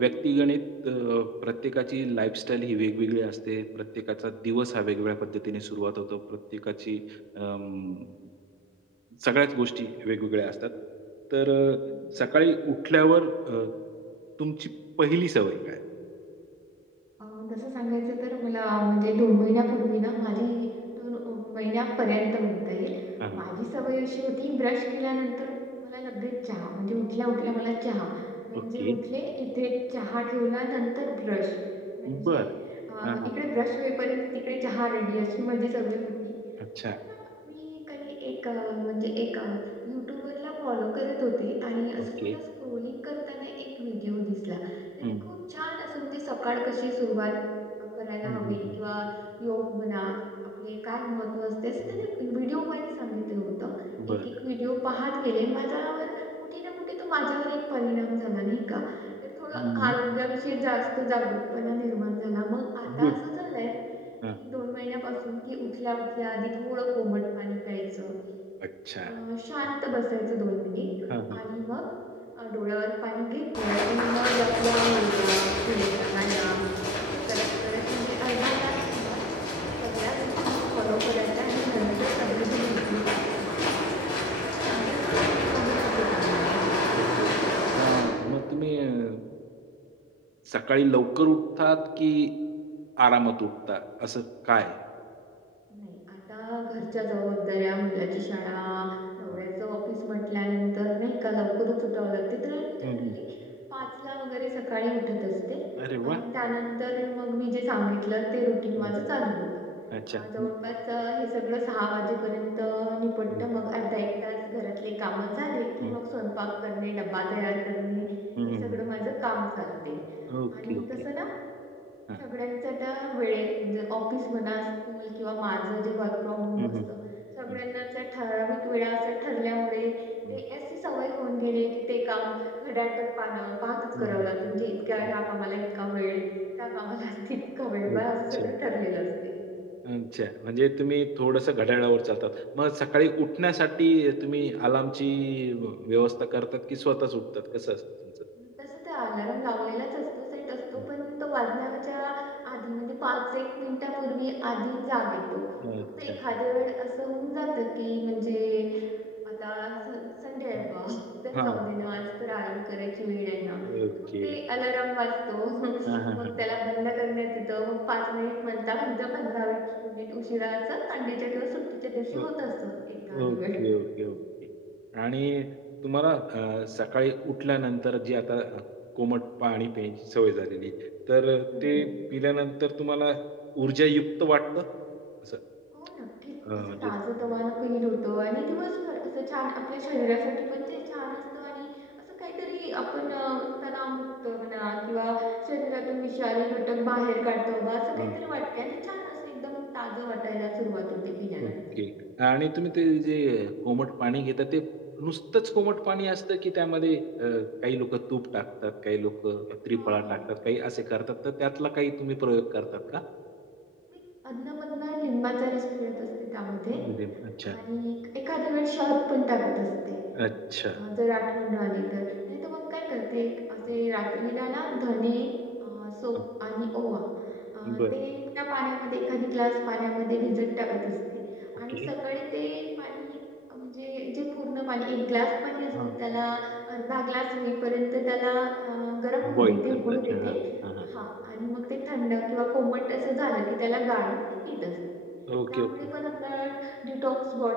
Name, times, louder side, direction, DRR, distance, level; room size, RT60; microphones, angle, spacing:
voice 1, 0.0-7.0 7.4-8.1 9.2-10.7 11.3-11.8 12.1-13.7 14.4-14.7 15.0-15.8 23.2-23.4 28.5-28.9 32.1-32.5 33.0-33.3 36.8-37.0 42.2-42.4 45.0-45.3 48.2-48.6 54.0-54.3 59.5-59.9 62.9-63.2 64.2-64.4 68.6-69.1 71.1-71.4 86.9-87.3 87.7-89.3 90.5-92.3 93.0-94.8 102.8-103.2 105.8-106.2 108.8-108.9 109.9-110.5 115.8-115.9 118.4-118.8 120.3-120.8 122.1-122.2 126.6-126.8 127.5-127.6 130.3-130.4 134.0-134.1 137.9-138.0 138.4-138.5 139.8-147.8 150.8-150.9 155.6-156.2 161.3-161.6 163.6-164.4 165.8-166.3 172.1-172.3 173.1-174.2 174.9-175.5 175.8-178.6 179.0-180.7 181.1-183.2 183.6-184.7 186.4-186.9 197.9-198.1 201.4-201.9 202.2-204.6 205.0-213.0 216.7-217.6 220.1-220.9 227.6-227.9 231.7-231.9 235.7-235.9 239.3-240.3 240.6-240.9 245.3-245.7, right 4 dB, 55° right, 16 dB, 0.4 m, -27 dB
voice 2, 17.2-31.6 32.0-32.5 32.9-36.4 36.8-47.4 47.8-49.1 49.4-50.2 50.6-63.7 64.3-68.2 69.0-70.9 71.3-71.8 72.4-76.7 77.0-79.3 79.6-83.7 84.0-86.6 95.7-103.4 103.7-109.7 110.1-118.1 118.5-120.0 120.5-121.3 122.2-127.0 127.4-136.2 136.6-139.4 148.4-155.5 155.8-158.9 159.3-163.7 164.0-173.6 181.5-181.9 185.7-191.7 192.1-201.8 209.7-210.2 213.9-216.9 217.4-220.0 220.8-225.3 225.6-233.2 233.5-240.4 240.8-244.8 245.5-247.5, equal, 15° right, 0 dB, 1.9 m, -30 dB
sound 1, 73.5-88.0, left 1 dB, 25° left, 3.9 m, -28 dB
19.0 x 10.0 x 4.5 m, 2.8 s
head